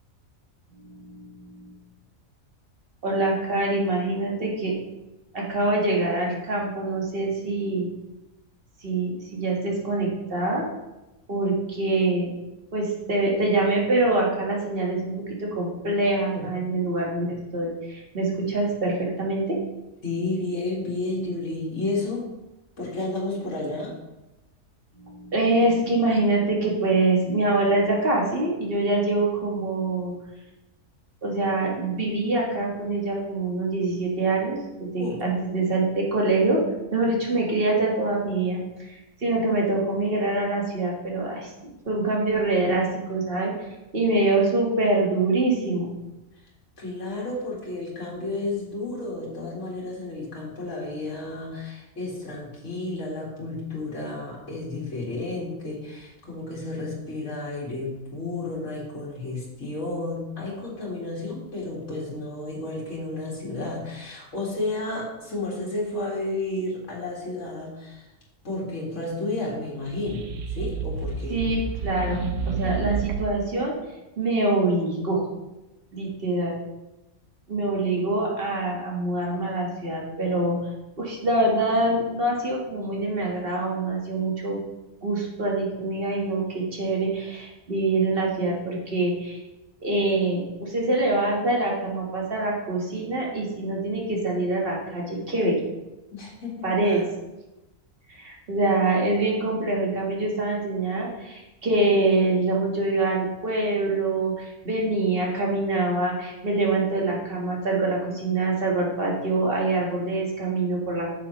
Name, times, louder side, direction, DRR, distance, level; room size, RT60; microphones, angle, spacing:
voice 1, 0.8-1.7 3.0-4.7 5.3-7.9 8.8-10.6 11.3-12.3 12.7-19.6 25.0-30.2 31.2-36.6 36.9-38.6 39.2-41.5 41.9-43.5 43.9-45.9 71.3-72.2 72.5-73.7 74.2-75.2 75.9-76.5 77.5-80.6 81.0-84.6 85.0-89.4 89.8-95.6 96.6-97.0 98.2-111.2, right 2 dB, 45° right, -2 dB, 1.8 m, -25 dB
voice 2, 20.0-22.3 22.8-23.9 35.0-35.2 46.8-68.1 68.4-71.5 96.1-97.1, left 2 dB, 60° left, -4 dB, 2.3 m, -32 dB
sound 1, 69.8-73.5, right 5 dB, 70° right, 1.1 m, -30 dB
9.7 x 6.8 x 3.1 m, 1.0 s
omnidirectional pair, 1.4 m